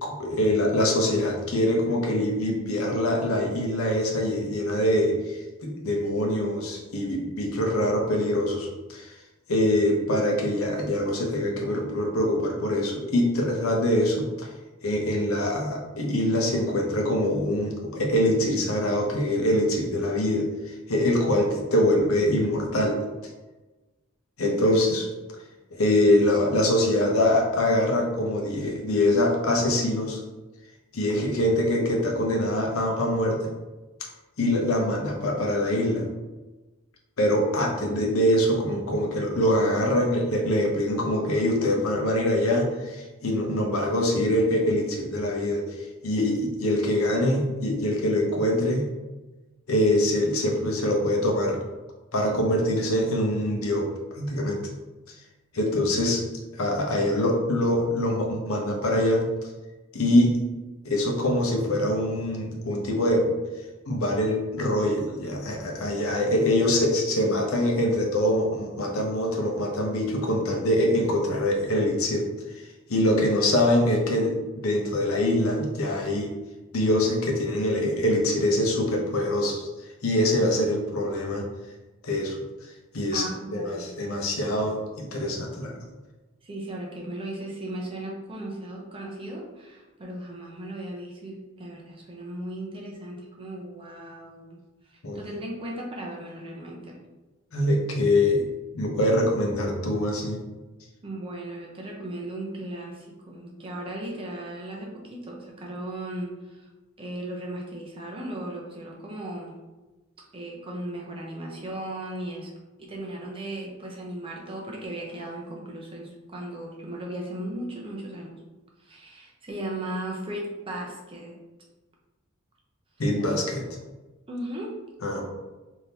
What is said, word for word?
eh, la, la sociedad quiere como que li- limpiar la, la isla esa lle- llena de, de- demonios y bi- bichos raros peligrosos, eh, para que ya, ya no se tenga que pre- pre- preocupar por eso. Y tras de eso, eh, en la isla se encuentra como un elixir sagrado que es el elixir de la vida, eh, el cual te te vuelve inmortal. Entonces, eh, la, la sociedad a- agarra como diez diez a- asesinos, diez gente que, que está condenada a, a muerte y la, la manda pa- para la isla. Pero antes de, de eso, como, como que lo, lo agarran, le, le- le explican como que "Ey, ustedes van, van a ir allá y no- nos van a conseguir el, el elixir de la vida. Y, y el que gane y, y el que lo encuentre, eh, se, se, pues, se lo puede tomar para convertirse en un dios prácticamente. Entonces a, a ellos lo, lo, lo ma- mandan para allá y eso es como si fuera un, un tipo de Battle Royale. Ya. A- a- Allá e- ellos se, se matan entre todos, ma- matan monstruos, matan bichos con tal de e- encontrar el el elixir. Y lo que no saben es que dentro de la isla ya hay dioses que tienen el el elixir ese súper poderosos. Y ese va a ser el problema de eso. Y es Ah, demas- demasiado interesante, la verdad. sí, sí, ahora que me lo dices, sí me suena conocido, conocido, pero jamás me lo había visto y la verdad suena muy interesante. Es como, wow. Lo Muy tendré en cuenta para vérmelo realmente. dale, que me puedes recomendar tú así. Bueno, yo te recomiendo un clásico que ahora literal hace poquito sacaron, eh, lo remasterizaron, lo, lo pusieron como eh, con mejor animación y eso. Y terminaron de pues animar todo porque había quedado inconcluso en su- cuando yo me lo vi hace muchos, muchos años. Se llama Fruit Basket. Beat Basket. Ujú. Ah,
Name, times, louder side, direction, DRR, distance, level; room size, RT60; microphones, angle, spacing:
voice 1, 0.0-9.2 9.5-14.5 14.8-23.0 24.4-25.1 25.7-30.2 30.9-33.5 34.4-36.1 37.2-48.9 49.7-51.6 52.1-53.9 54.1-54.6 55.5-56.2 56.5-59.2 59.9-60.4 60.8-63.3 63.9-72.3 72.5-76.3 76.7-79.7 80.0-81.4 82.0-83.2 83.5-85.8 95.0-95.2 97.5-98.5 98.7-100.4 123.0-123.6 125.0-125.2, left 1 dB, 80° left, 0 dB, 0.7 m, -24 dB
voice 2, 83.1-83.9 86.4-94.6 95.1-97.0 101.0-106.7 107.0-109.5 110.3-112.5 112.8-118.4 118.8-121.3 124.3-124.7, right 1 dB, 25° right, -1 dB, 0.6 m, -36 dB
3.4 x 2.8 x 2.8 m, 1.1 s
head